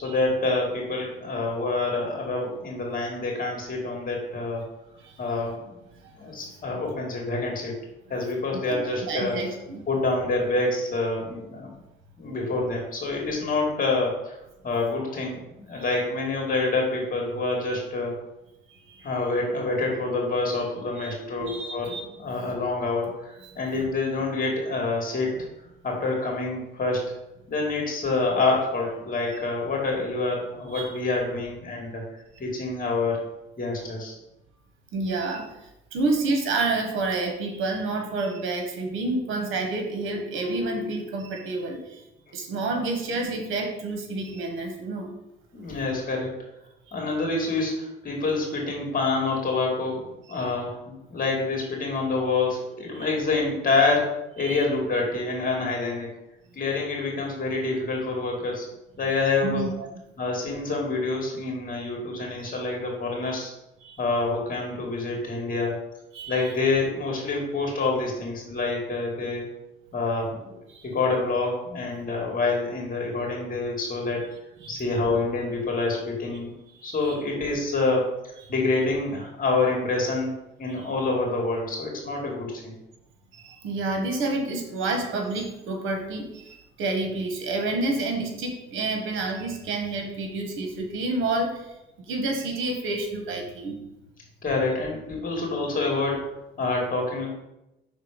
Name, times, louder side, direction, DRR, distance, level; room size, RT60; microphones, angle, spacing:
voice 1, 0.0-4.6 5.2-5.7 6.2-7.7 8.1-9.4 9.9-11.7 12.2-14.4 14.6-18.1 19.0-25.5 25.8-27.1 27.5-32.0 32.4-33.2 33.6-34.1 45.5-46.3 46.9-56.1 56.5-58.7 59.0-59.6 60.2-63.5 64.0-65.7 66.3-69.5 69.9-70.5 70.8-74.3 74.7-76.5 76.8-78.1 78.5-80.3 80.6-82.8 94.4-96.2 96.6-97.3, left 3 dB, 45° left, -1 dB, 2.3 m, -27 dB
voice 2, 8.7-9.8 12.2-12.7 15.7-15.8 18.9-19.1 21.0-22.0 22.4-22.5 23.4-23.6 30.7-30.9 34.9-35.5 35.9-42.0 42.3-45.2 45.5-45.8 50.3-50.4 52.9-53.1 54.4-54.6 59.4-59.7 62.4-62.5 63.8-64.0 66.1-66.5 70.7-70.9 74.6-74.7 76.8-77.2 80.7-80.9 83.3-91.7 92.1-93.7, right 2 dB, 85° right, 3 dB, 1.2 m, -29 dB
5.9 x 3.7 x 5.1 m, 0.91 s
cardioid pair, 90°, 20 cm